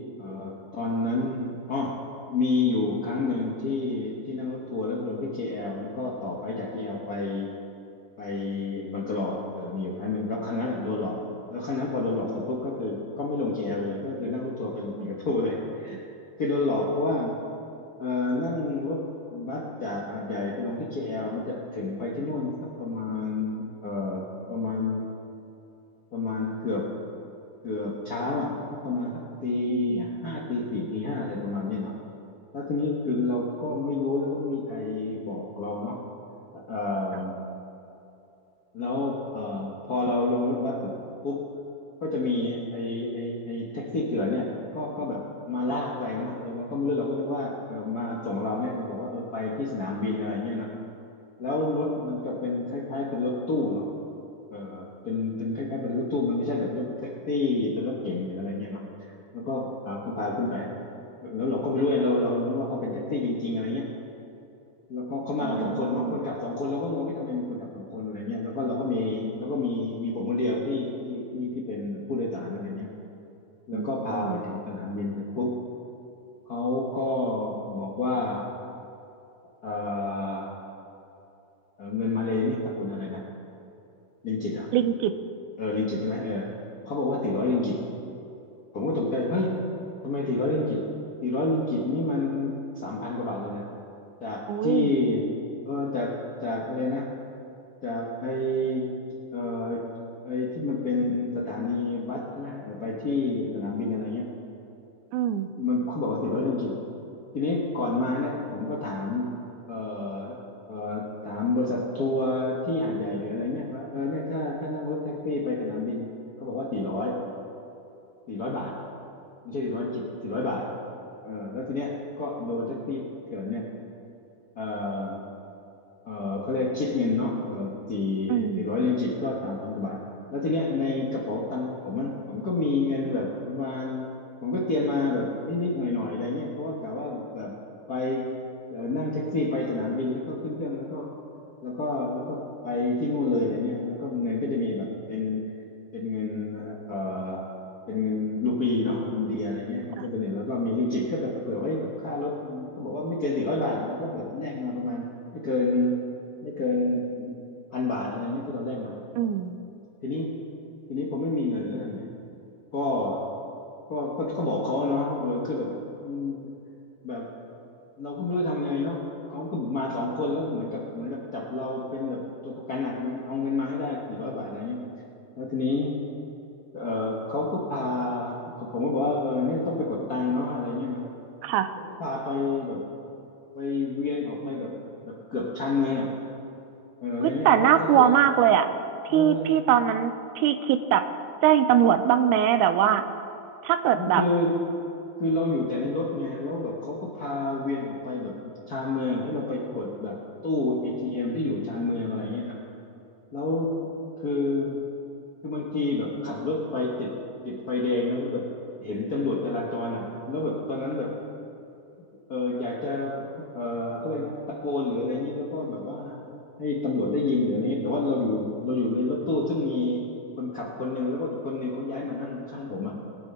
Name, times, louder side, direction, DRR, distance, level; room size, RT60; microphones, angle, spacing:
voice 1, 0.2-2.0 2.3-7.5 8.2-11.2 11.5-16.0 16.4-17.3 18.0-25.1 26.1-26.9 27.6-31.9 32.5-36.0 36.5-37.4 38.7-40.9 41.2-41.5 42.0-50.8 51.4-53.9 54.5-60.7 61.2-63.9 64.9-72.9 73.7-75.6 76.5-78.5 79.6-80.5 81.8-83.2 84.2-84.7 85.6-86.5 86.8-87.8 88.7-89.7 90.0-90.9 91.2-93.7 94.2-95.3 95.6-97.1 97.8-99.0 99.3-99.9 100.2-104.3 105.6-106.8 107.3-109.4 109.7-110.4 110.7-116.1 116.4-117.2 118.3-118.8 119.4-120.7 121.2-123.7 124.6-125.2 126.1-130.0 130.3-134.1 134.4-137.6 137.9-138.3 138.7-141.1 141.6-145.5 145.9-147.4 147.9-156.0 156.4-157.4 157.7-158.9 160.0-160.5 160.9-162.1 162.7-163.3 163.9-166.5 167.0-167.3 168.0-174.9 175.4-176.0 176.7-181.1 181.8-182.8 183.5-184.8 185.0-186.1 187.0-188.2 189.1-189.5 193.9-194.6 195.2-200.2 200.4-202.6 203.3-203.8 204.2-204.8 205.4-208.5 208.8-211.2 212.3-216.2 216.6-220.1 220.4-223.0, left 2 dB, 65° left, -4 dB, 0.9 m, -29 dB
voice 2, 29.7-30.1 37.1-37.2 65.4-66.2 73.7-74.4 84.7-85.1 94.5-94.9 105.1-105.5 128.3-128.7 150.0-150.1 159.2-159.6 181.4-181.7 187.2-188.7 189.1-191.1 191.4-193.1 193.6-194.2, right 10 dB, 80° right, 8 dB, 2.1 m, -22 dB
22.0 x 8.0 x 4.3 m, 2.8 s
omnidirectional pair, 3.7 m